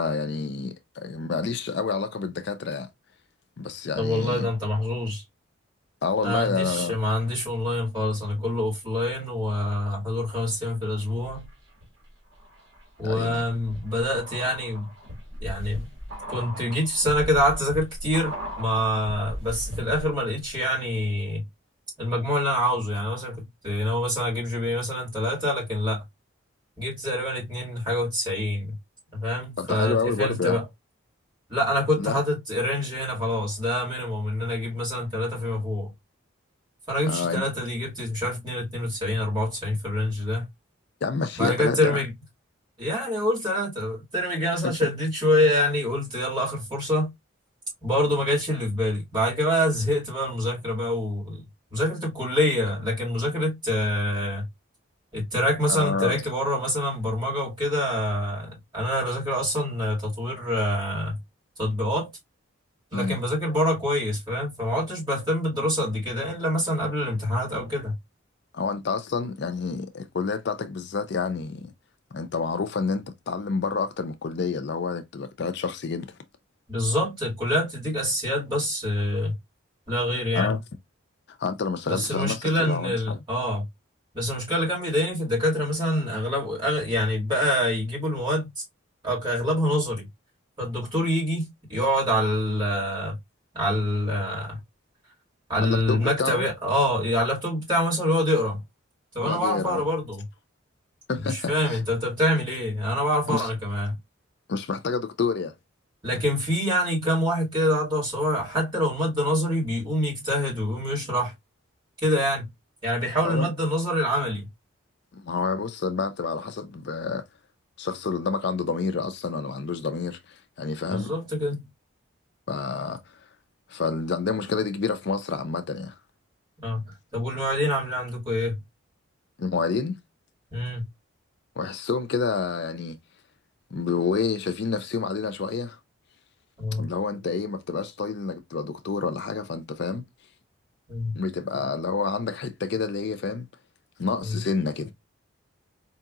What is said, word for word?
آه يعني ماليش قوي علاقة بالدكاترة يعني، بس طب والله يعني. ده انت محظوظ. اه ما والله عنديش انا. ما عنديش اونلاين خالص، انا كله اوفلاين وحضور خمس ايام في الاسبوع. ايوه. وبدأت يعني يعني كنت جيت في سنة كده قعدت أذاكر كتير، ما بس في الآخر ما لقيتش يعني المجموع اللي أنا عاوزه. يعني مثلا كنت ناوي مثلا أجيب جي بي إيه مثلا تلاتة، لكن لأ، جبت تقريبا اتنين حاجة وتسعين. فاهم؟ طب ده حلو قوي برضه فاتقفلت يعني. بقى. لأ، أنا كنت لا. حاطط رينج هنا خلاص، ده مينيموم إن أنا أجيب مثلا تلاتة فيما فوق. فأنا جبتش آه انت. تلاتة دي، جبت مش عارف اتنين اتنين وتسعين أربعة وتسعين في الرينج ده. يا عم مشيها بعد كده ثلاثة يعني. الترم، يعني قلت ثلاثة الترم الجاي مثلا شديت شوية، يعني قلت يلا آخر فرصة. برضه ما جاتش اللي في بالي. بعد كده بقى زهقت بقى من المذاكرة بقى، ومذاكرة الكلية، لكن مذاكرة آه، التراك مثلا، آه التراك بره مثلا برمجة وكده. آه، أنا بذاكر أصلا تطوير آه، تطبيقات، لكن مم. بذاكر بره كويس. فاهم؟ فما عدتش بهتم بالدراسة قد كده إلا مثلا قبل الامتحانات أو كده. هو انت اصلا يعني الكلية بتاعتك بالذات يعني، انت معروفة ان انت بتتعلم بره اكتر من الكلية، اللي هو بتبقى اجتهاد شخصي جدا. بالظبط، الكلية بتديك أساسيات بس، آه، لا غير اه. يعني. آه، انت لما بس اشتغلت على نفسك المشكلة كده إن عملت حاجة. ال... آه بس المشكلة اللي كان بيضايقني في الدكاترة مثلا أغلب أغ... يعني بقى يجيبوا المواد أو كان أغلبها نظري. فالدكتور يجي يقعد على ال... على ال... على على اللابتوب المكتب، بتاعه. اه على اللابتوب بتاعه مثلا يقعد يقرا. طب أنا يقعد بعرف أقرا يقرا. برضه. مش فاهم أنت أنت بتعمل إيه؟ أنا بعرف أقرا أنا مش كمان. مش محتاجة دكتور يعني. لكن في يعني كام واحد كده عنده الصوايع، حتى لو المادة نظري بيقوم يجتهد ويقوم يشرح كده يعني. يعني بيحاول اه. المادة النظري العملي. ما هو بص بقى بتبقى على حسب آه، الشخص اللي قدامك عنده ضمير اصلا ولا ما عندوش ضمير، يعني فاهم. بالظبط كده. ف فاللي عندنا المشكلة دي كبيرة في مصر عامة يعني. اه، طب والمعيدين عاملين عندكم ايه؟ المعيدين امم بحسهم كده يعني، بيبقوا ايه شايفين نفسهم علينا شوية. اه. اللي هو انت ايه ما بتبقاش طايل انك تبقى دكتور ولا حاجة، فانت فاهم. مم. بتبقى اللي هو عندك حتة كده اللي هي فاهم، نقص مم. سنة كده.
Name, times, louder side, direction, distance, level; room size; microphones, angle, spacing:
voice 1, 0.0-2.9 3.6-4.5 6.0-7.0 13.0-13.4 29.6-30.6 32.0-32.2 37.0-37.4 41.0-42.0 44.6-44.7 55.7-56.2 62.9-63.2 68.5-71.7 72.1-76.1 80.3-80.6 81.4-83.2 95.6-96.4 99.2-99.8 101.1-101.8 103.3-103.5 104.5-105.5 113.2-113.5 115.1-117.2 117.8-121.1 122.5-123.0 123.7-125.9 129.4-130.0 131.6-133.0 133.7-135.8 136.8-140.0 141.1-143.5 144.0-144.9, left 5 dB, 55° left, 0.4 m, -28 dB
voice 2, 4.0-5.2 6.2-11.5 13.0-14.9 15.4-15.9 16.3-21.4 22.0-26.0 26.8-28.8 29.1-30.6 31.5-35.9 36.9-40.5 41.4-42.1 42.8-47.1 47.8-51.4 51.7-54.5 55.1-61.2 61.6-62.1 62.9-67.9 76.7-79.3 79.9-80.6 81.9-83.6 84.1-88.6 89.0-90.1 90.6-93.2 93.5-94.6 95.5-98.6 99.1-100.3 101.2-104.0 106.0-111.3 112.0-112.5 112.8-114.5 120.9-121.6 126.6-128.6 130.5-130.8 136.6-136.9 140.9-141.2 144.2-144.4, left 1 dB, 20° right, 2.0 m, -26 dB
sound 1, 11.1-11.9 12.3-20.2 20.4-20.5, equal, 65° right, 1.6 m, -38 dB
4.6 x 2.7 x 2.4 m
head